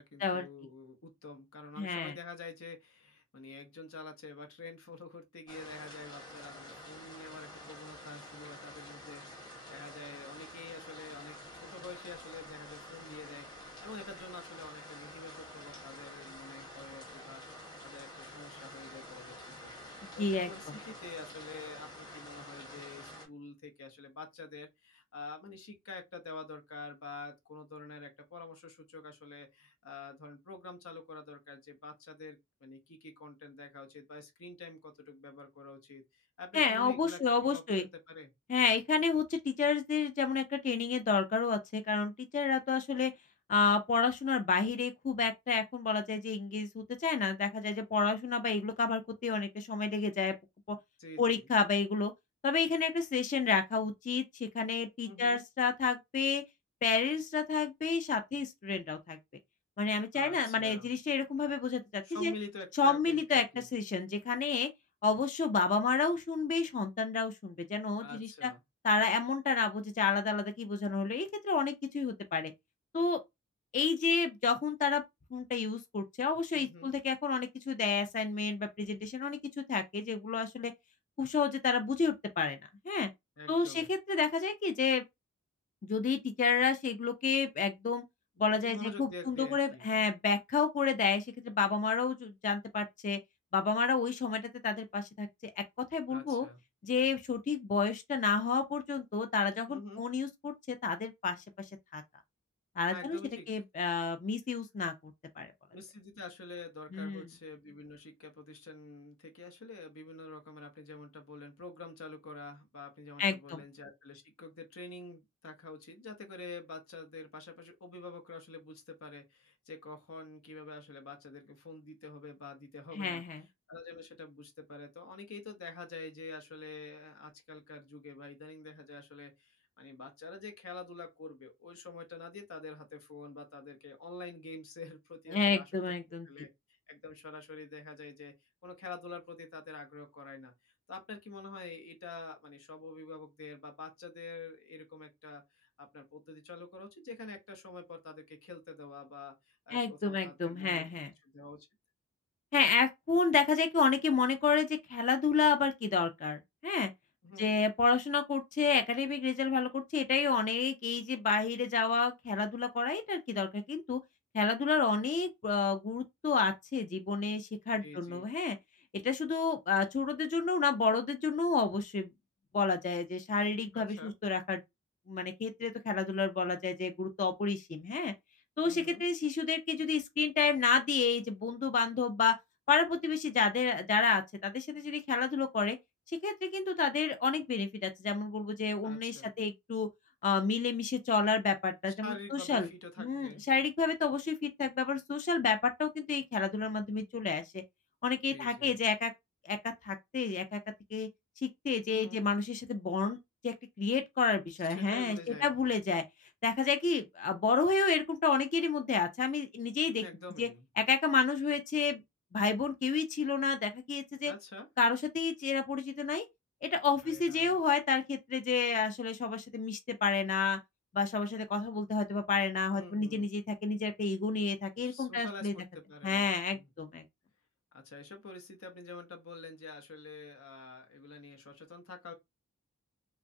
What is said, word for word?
কিন্তু দেওয়া ঠিক। উ উত্তম। কারণ অনেক হ্যাঁ। সময় দেখা যায় যে মানে একজন চালাচ্ছে বা ট্রেন্ড ফলো করতে গিয়ে দেখা যায় বাচ্চারা মানে ফোন নেওয়ার একটা প্রবণতা শুরু হয় তাদের মধ্যে। দেখা যায় অনেকেই আসলে অনেক ছোট বয়সে আসলে দেখা যায় ফোন দিয়ে দেয়। এবং এটার জন্য আসলে অনেকটা নেতিবাচক প্রভাব তাদের মনে পড়ে আরকি বা তাদের একটা সমস্যা হয়ে যায় পরবর্তীতে। তো জি, এই একদম। পরিস্থিতিতে আসলে আপনার কি মনে হয় যে স্কুল থেকে আসলে বাচ্চাদের আ মানে শিক্ষা একটা দেওয়া দরকার বা কোন ধরনের একটা পরামর্শ সূচক আসলে আ ধরেন প্রোগ্রাম চালু করা দরকার যে বাচ্চাদের মানে কি, কি কনটেন্ট দেখা উচিত বা স্ক্রিন টাইম কতটুকু ব্যবহার করা উচিত? আপনার কি হ্যাঁ, মনে হয় এগুলা অবশ্যই, কি প্রভাব অবশ্যই। ফেলতে পারে? হ্যাঁ, এখানে হচ্ছে টিচার্সদের যেমন একটা ট্রেনিং এর দরকারও আছে। কারণ টিচাররা তো আসলে আ পড়াশোনার বাহিরে খুব একটা এখন বলা যায় যে এনগেজ হতে চায় না। দেখা যায় যে পড়াশোনা বা এগুলো কভার করতেই অনেকটা সময় লেগে যায়। প প জি, জি। পরীক্ষা বা এগুলো। তবে এখানে একটা সেশন রাখা উচিত। সেখানে হু, হু। টিচার্সরা থাকবে, প্যারেন্টসরা থাকবে, সাথে স্টুডেন্টরাও থাকবে। মানে আমি চাই না মানে আচ্ছা। জিনিসটা এরকমভাবে বোঝাতে চাচ্ছি যে সম্মিলিত একটা সম্মিলিত ক্রেডিট একটা আরকি। সেশন যেখানে অবশ্য বাবা-মারাও শুনবে, সন্তানরাও শুনবে। যেন আচ্ছা। জিনিসটা তারা এমনটা না বোঝে যে আলাদা, আলাদা কি বোঝানো হলো। এই ক্ষেত্রে অনেক কিছুই হতে পারে। তো এই যে যখন তারা ফোনটা ইউজ করছে, হু, অবশ্যই হু। স্কুল থেকে এখন অনেক কিছু দেয় অ্যাসাইনমেন্ট বা প্রেজেন্টেশন অনেক কিছু থাকে যেগুলো আসলে খুব সহজে তারা বুঝে উঠতে পারে না। হ্যাঁ? তো একদম। সেক্ষেত্রে দেখা যায় কি যে যদি টিচাররা সেগুলোকে একদম বলা যায় যে মনোযোগ খুব দিয়ে সুন্দর দেয় করে আরকি। হ্যাঁ, ব্যাখ্যাও করে দেয়। সেক্ষেত্রে বাবা-মারাও জ জানতে পারছে। বাবা-মারা ওই সময়টাতে তাদের পাশে থাকছে। এক কথায় বলব আচ্ছা। যে সঠিক বয়সটা না হওয়া পর্যন্ত তারা হু, যখন হু। ফোন ইউজ করছে তাদের পাশে, পাশে থাকা। তারা না যেন একদমই ঠিক। সেটাকে আ মিস ইউজ না করতে পারে বলা যায়। পরিস্থিতিতে আসলে দরকার হুম, হচ্ছে বিভিন্ন শিক্ষা প্রতিষ্ঠান থেকে আসলে বিভিন্ন রকমের আপনি যেমনটা বললেন প্রোগ্রাম চালু করা বা আপনি যেমনটা একদম। বললেন যে আসলে শিক্ষকদের ট্রেনিং থাকা উচিত যাতে করে বাচ্চাদের পাশাপাশি অভিভাবকরা আসলে বুঝতে পারে যে কখন কিভাবে আসলে বাচ্চাদেরকে ফোন দিতে হবে বা দিতে হবে হ্যাঁ, না। হ্যাঁ। তারা যেন সেটা বুঝতে পারে। তো অনেকেই তো দেখা যায় যে আসলে আজকালকার যুগে বা ইদানিং দেখা যায় আসলে মানে বাচ্চারা যে খেলাধুলা করবে ওই সময়টা না দিয়ে তাদের হাতে ফোন বা তাদেরকে অনলাইন গেমস এর প্রতি আসলে একদম, আসক্ত করে একদম ফেলে। ঠিক। একদম সরাসরি দেখা যায় যে কোন খেলাধুলার প্রতি তাদের আগ্রহ করায় না। তো আপনার কি মনে হয় এটা মানে সব অভিভাবকদের বা বাচ্চাদের এরকম একটা আপনার পদ্ধতি চালু করা উচিত যেখানে একটা সময় পর তাদেরকে খেলতে দেওয়া বা আ একদম, কোথাও একদম। হ্যাঁ, তাদের হ্যাঁ। কিছু দেওয়া উচিত? হ্যাঁ, এখন দেখা যায় কি অনেকে মনে করে যে খেলাধুলা আবার কি দরকার? হ্যাঁ? হুম, যে পড়াশোনা করছে, একাডেমিক রেজাল্ট ভালো করছে এটাই অনেক। এই যে বাহিরে যাওয়া, খেলাধুলা করা এটার কি দরকার? কিন্তু খেলাধুলার অনেক আ গুরুত্ব আছে জীবনে শেখার জি, জন্য। জি। হ্যাঁ? এটা শুধু আ ছোটদের জন্যও না বড়দের জন্যও অবশ্যই বলা যায় যে শারীরিকভাবে আচ্ছা। সুস্থ রাখার মানে ক্ষেত্রে তো খেলাধুলার বলা যায় যে গুরুত্ব অপরিসীম। হ্যাঁ? তো হুম, হুম। সেক্ষেত্রে শিশুদেরকে যদি স্ক্রিন টাইম না দিয়ে এই যে বন্ধু-বান্ধব বা পাড়া-প্রতিবেশী যাদের যারা আছে তাদের সাথে যদি খেলাধুলো করে, সেক্ষেত্রে কিন্তু তাদের অনেক বেনিফিট আছে। যেমন বলব যে অন্যের আচ্ছা। সাথে একটু আ মিলেমিশে চলার ব্যাপারটা যেমন শারীরিকভাবেও সোশ্যাল ফিটও হুম, থাকবে। শারীরিকভাবে তো অবশ্যই ফিট থাকবে। আবার সোশ্যাল ব্যাপারটাও কিন্তু এই খেলাধুলার মাধ্যমে চলে আসে। অনেকেই জি, জি। থাকে যে একা, একা থাকতে একা, একা থেকে শিখতে যে, হুম, যে হুম। মানুষের সাথে বন্ড যে একটা ক্রিয়েট করার বিষয়, সেটাই হ্যাঁ, ভুলে সেটা যায়। ভুলে যায়। দেখা যায় কি আ বড় হয়েও এরকমটা অনেকেরই মধ্যে আছে। আমি নিজেই দেখেছি যে একদমই। একা, একা মানুষ হয়েছে, ভাই-বোন কেউই ছিল না। দেখা গিয়েছে যে আচ্ছা। কারো সাথেই চেনা পরিচিত নাই। এটা হায়, অফিসে হায়! যেয়েও হয় তার ক্ষেত্রে যে আসলে সবার সাথে মিশতে পারে না বা সবার সাথে কথা বলতে হয়তোবা পারে না। হুম, হয়তোবা নিজে, হুম। নিজেই থাকে, নিজের একটা ইগো নিয়ে থাকে। এরকমটা সোশ্যালাইজ আসলেই দেখা করতে যায়। পারে না। হ্যাঁ, হুম। একদম, একদম। আচ্ছা এসব পরিস্থিতি আপনি যেমনটা বললেন যে আসলে আ এগুলা নিয়ে সচেতন থাকা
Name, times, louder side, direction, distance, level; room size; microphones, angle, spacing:
voice 1, 0.0-17.4 17.8-19.4 19.6-38.3 51.0-51.4 55.0-55.4 60.1-60.9 62.0-63.6 68.0-68.6 76.5-76.9 83.4-83.9 88.6-89.8 96.1-96.6 99.7-100.1 102.9-103.5 105.7-123.2 123.7-129.5 129.8-135.7 136.2-136.5 136.9-138.3 138.6-145.4 145.8-149.3 149.7-150.9 151.2-151.7 157.2-157.5 167.8-168.3 173.7-174.2 178.6-179.0 188.8-189.3 192.0-193.4 198.3-198.7 201.9-202.3 204.7-205.5 209.8-210.7 214.2-214.7 217.0-217.6 222.7-223.3 224.8-226.7 227.7-232.1, left 3 dB, 90° left, 0.8 m, -47 dB
voice 2, 1.8-2.1 20.2-20.5 36.5-37.8 38.5-43.1 43.5-50.3 50.7-50.8 51.2-52.1 52.4-56.4 56.8-59.2 59.8-62.3 62.8-64.7 65.0-68.5 68.8-72.5 72.9-73.2 73.7-75.0 75.3-80.7 81.2-82.6 82.9-83.1 83.5-85.0 85.8-88.0 88.4-93.2 93.5-95.5 95.8-96.5 96.8-101.4 101.9-102.0 102.8-103.2 103.5-104.9 105.4-105.5 106.9-107.2 113.2-113.6 123.0-123.4 135.3-136.3 149.7-151.1 152.5-156.9 157.4-164.0 164.3-168.6 169.0-172.1 172.5-174.6 175.1-178.1 178.6-182.4 182.7-185.8 186.2-189.9 190.2-192.7 193.0-197.6 198.0-199.1 199.4-200.6 200.9-201.1 201.4-203.2 203.4-206.0 206.4-210.0 210.4-210.5 210.8-212.0 212.3-214.3 214.8-216.2 216.6-220.6 220.9-225.5 226.0-227.0, left 5 dB, 35° left, 0.3 m, -30 dB
sound 1, 5.5-23.3, left 1 dB, 20° left, 0.8 m, -49 dB
3.0 x 2.3 x 2.5 m
head